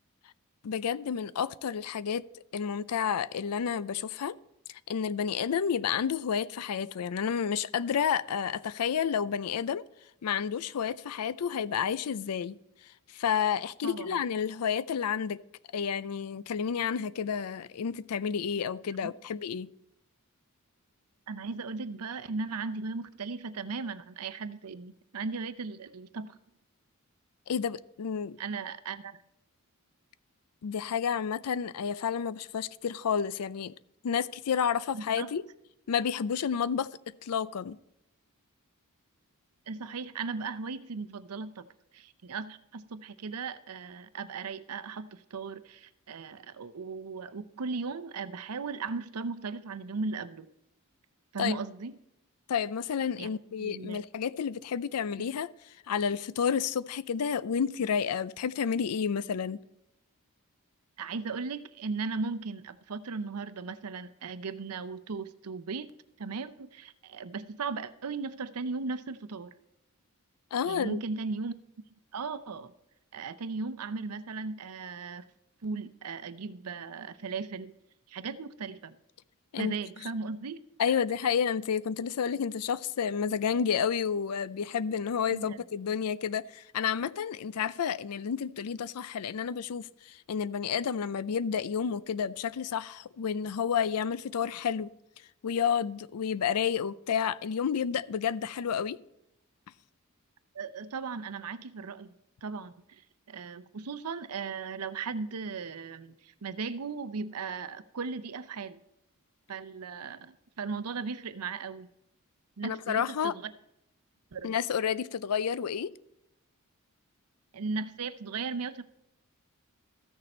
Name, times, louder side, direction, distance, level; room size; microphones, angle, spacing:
voice 1, 0.6-2.3 2.5-4.3 4.9-9.8 10.2-12.6 13.1-15.4 15.7-19.7 27.5-28.4 30.6-33.7 34.0-35.4 35.9-36.9 37.2-37.8 51.4-51.6 52.5-55.5 55.9-59.6 70.5-71.0 79.5-79.7 80.8-94.9 95.4-99.0 112.6-113.3 114.4-115.9, left 7 dB, 90° left, 0.4 m, -30 dB
voice 2, 13.8-14.2 19.0-19.1 21.3-26.4 28.4-29.2 34.9-35.3 39.7-41.6 41.9-50.5 51.3-52.0 53.2-53.3 53.6-54.0 61.0-65.9 66.2-69.5 70.6-71.5 72.1-72.7 73.1-75.2 75.6-77.7 78.1-79.0 79.6-80.6 85.3-85.6 100.5-102.1 102.4-103.0 103.3-108.8 109.5-111.9 112.6-113.5 114.3-114.5 117.5-118.8, right 4 dB, 90° right, 0.6 m, -37 dB
14.5 x 6.6 x 4.3 m
head